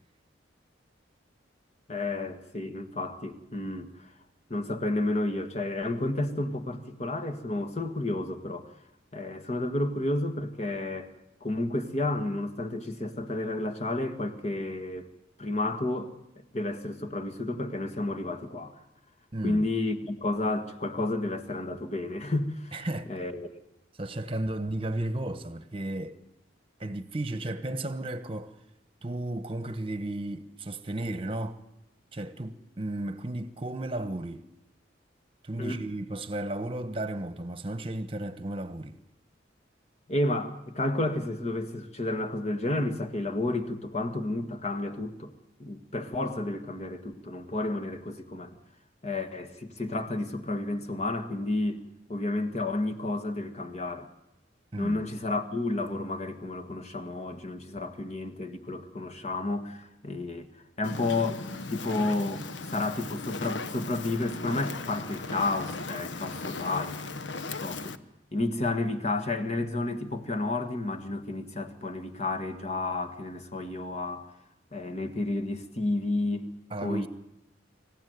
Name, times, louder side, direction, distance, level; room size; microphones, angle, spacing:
voice 1, 1.9-4.1 4.5-8.7 9.1-11.1 11.4-15.1 15.4-16.1 16.5-18.8 19.4-22.8 23.1-23.6 35.6-35.8 40.1-45.3 45.6-48.6 49.0-51.8 52.1-54.1 54.8-60.5 60.8-67.0 67.6-68.0 68.3-74.3 74.7-76.5 76.8-77.1, left 2 dB, 35° left, 1.8 m, -31 dB
voice 2, 19.3-19.7 22.7-23.1 24.0-26.2 26.8-28.5 29.0-31.6 32.1-34.4 35.4-39.0 54.7-55.0 76.7-77.1, right 1 dB, 30° right, 1.3 m, -34 dB
Fire, 60.8-68.0, left 3 dB, 75° left, 1.0 m, -37 dB
25.5 x 15.5 x 9.4 m
head